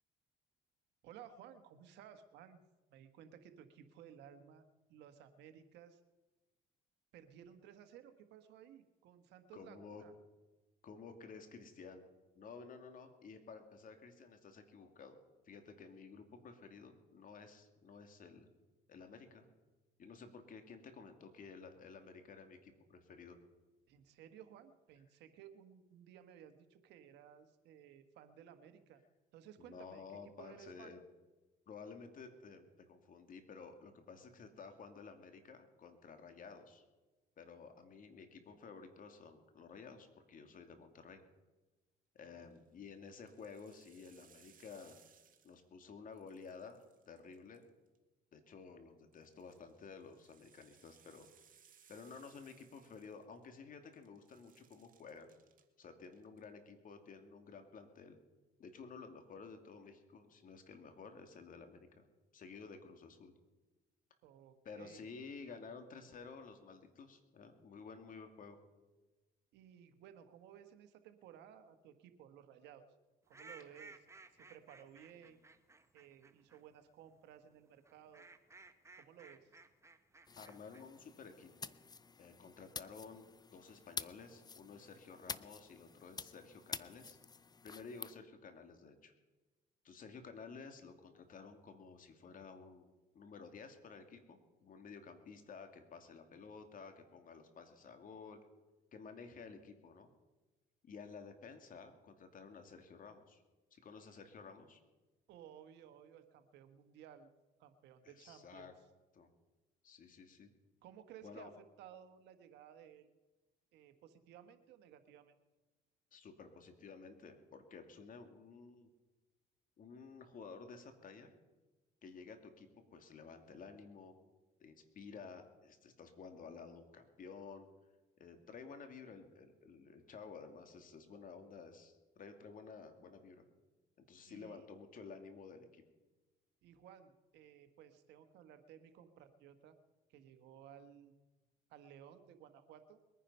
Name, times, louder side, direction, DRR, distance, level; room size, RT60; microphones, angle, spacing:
voice 1, 1.0-2.6 2.9-6.0 7.1-10.1 23.9-29.0 29.3-31.0 42.2-42.5 64.2-65.0 69.5-72.9 73.3-74.1 74.3-75.4 75.9-78.3 78.9-79.5 105.3-107.3 107.6-108.7 110.8-111.5 111.8-113.1 113.7-115.3 134.3-134.7 136.6-139.8 140.1-141.1 141.7-143.0, right 9 dB, 80° right, 9 dB, 1.4 m, -57 dB
voice 2, 9.5-10.0 10.8-12.0 12.3-15.2 15.4-18.5 18.9-19.5 20.0-23.4 29.6-31.0 31.7-36.8 37.4-41.2 42.1-45.0 45.4-46.8 47.1-47.6 48.3-51.3 51.9-55.4 55.8-58.2 58.6-62.1 62.3-63.3 64.6-68.6 80.4-81.7 82.2-87.2 87.6-89.1 89.8-92.9 93.1-98.4 98.9-100.1 100.8-103.4 103.7-104.8 108.0-108.7 109.1-109.3 109.8-110.5 111.2-111.5 116.1-118.9 119.8-121.3 122.0-124.1 124.6-127.7 128.2-133.4 134.0-135.8, left 5 dB, 50° left, 6 dB, 2.5 m, -53 dB
sound 1, 42.2-42.6 43.1-45.8 46.1-48.0 49.1-53.6 53.9-55.6 56.0-56.4, right 8 dB, 50° right, 2.1 m, -68 dB
sound 2, 73.3-76.6 77.8-80.8, right 3 dB, 15° right, 1.1 m, -58 dB
sound 3, 80.3-88.1, left 5 dB, 25° left, 0.6 m, -49 dB
22.0 x 10.0 x 5.6 m, 1.2 s
cardioid pair, 90°, 17 cm